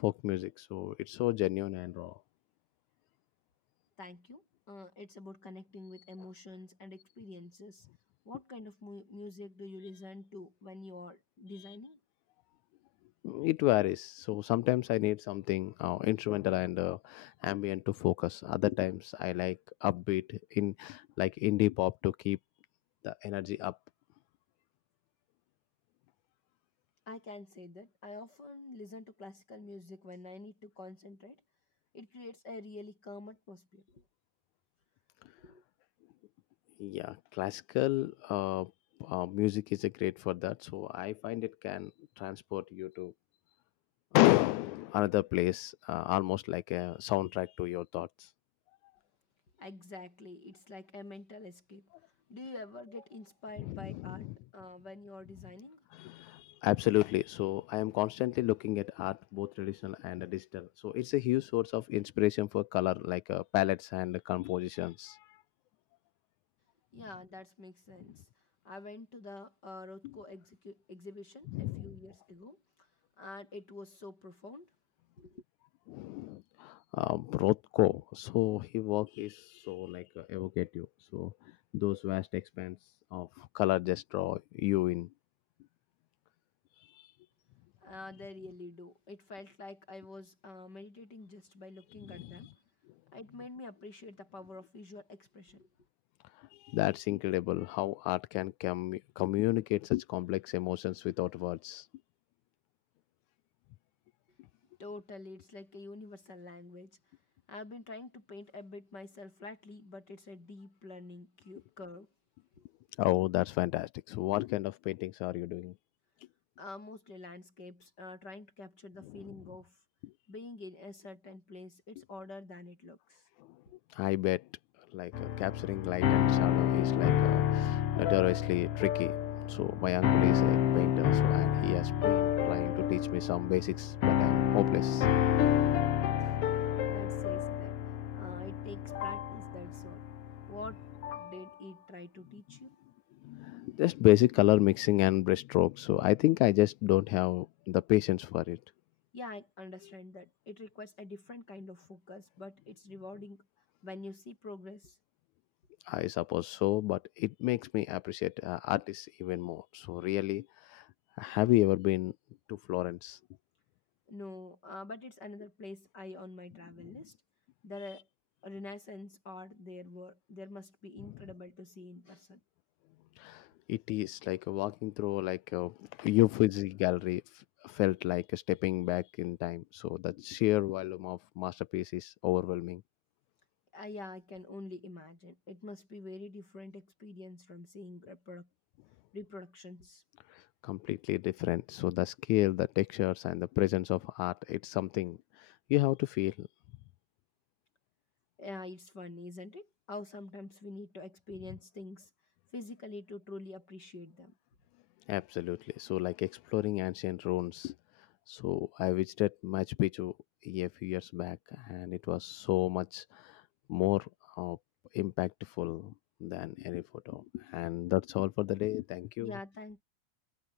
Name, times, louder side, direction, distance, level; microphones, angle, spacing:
voice 1, 0.0-2.2 11.6-11.8 13.2-22.4 23.0-23.8 36.8-38.7 39.0-43.1 44.1-48.3 53.7-54.4 55.9-65.4 71.5-71.9 75.9-81.3 81.7-82.8 83.1-85.1 86.8-87.1 92.0-92.5 96.3-101.9 113.0-115.7 119.0-119.2 123.9-124.4 124.9-129.1 129.5-135.1 143.2-148.6 155.8-160.9 161.2-162.1 162.5-163.2 166.9-167.0 173.2-182.8 190.3-196.5 205.1-210.1 210.4-213.4 213.7-214.6 214.9-215.9 216.2-219.3, left 19 dB, 80° left, 1.8 m, -31 dB
voice 2, 4.0-7.9 8.2-12.0 27.1-31.4 31.9-34.0 35.4-35.6 49.6-51.9 52.3-55.8 66.9-68.3 68.6-72.6 73.2-74.7 75.2-75.4 87.8-92.6 93.1-95.7 104.8-107.0 107.5-112.1 112.6-112.7 116.6-119.7 120.3-123.2 123.7-123.8 125.9-126.0 136.2-137.8 138.1-140.0 140.5-140.8 141.1-142.8 149.1-153.4 153.8-155.0 164.1-167.2 167.6-168.1 168.4-172.4 183.7-188.5 189.1-190.0 198.4-202.1 202.5-204.3 219.2-219.8, left 3 dB, 30° left, 6.5 m, -47 dB
sound 1, 125.1-141.4, left 11 dB, 60° left, 1.7 m, -29 dB
omnidirectional pair, 3.9 m